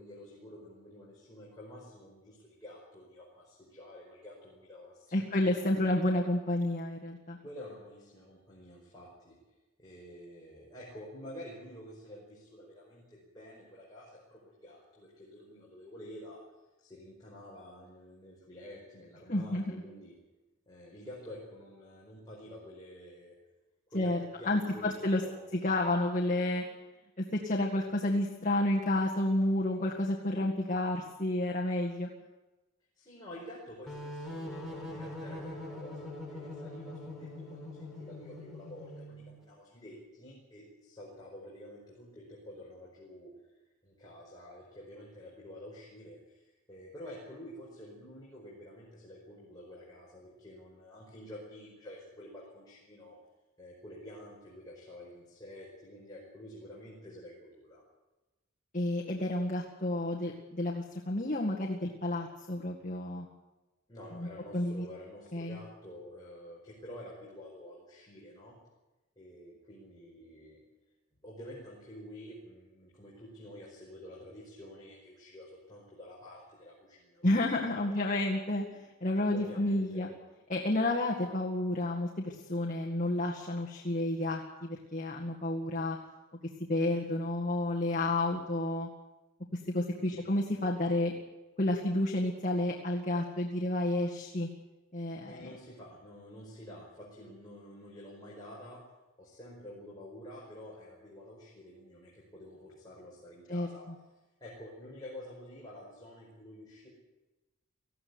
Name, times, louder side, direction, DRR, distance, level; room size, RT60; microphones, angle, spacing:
voice 1, 0.0-5.4 7.4-9.4 9.8-16.4 16.8-20.2 20.7-23.3 23.9-24.1 24.4-25.5 32.9-43.3 43.8-53.2 53.6-57.8 63.9-68.5 69.1-70.6 71.2-78.4 79.3-80.1 90.1-90.3 90.9-91.0 95.3-98.8 99.2-103.9 104.4-106.9, left 1 dB, 20° left, -5 dB, 5.0 m, -49 dB
voice 2, 5.1-7.4 19.3-19.7 23.9-24.2 24.4-25.2 25.6-26.6 27.2-32.1 58.7-63.3 64.1-64.3 64.5-64.8 65.3-65.6 77.2-78.6 79.0-80.1 80.5-86.0 86.7-88.9 89.7-91.1 91.6-94.5 94.9-95.5 103.5-103.9, left 1 dB, 35° left, -1 dB, 1.9 m, -30 dB
sound 1, 33.9-39.4, left 1 dB, ahead, 4.4 m, -43 dB
19.0 x 15.0 x 9.7 m, 1.1 s
head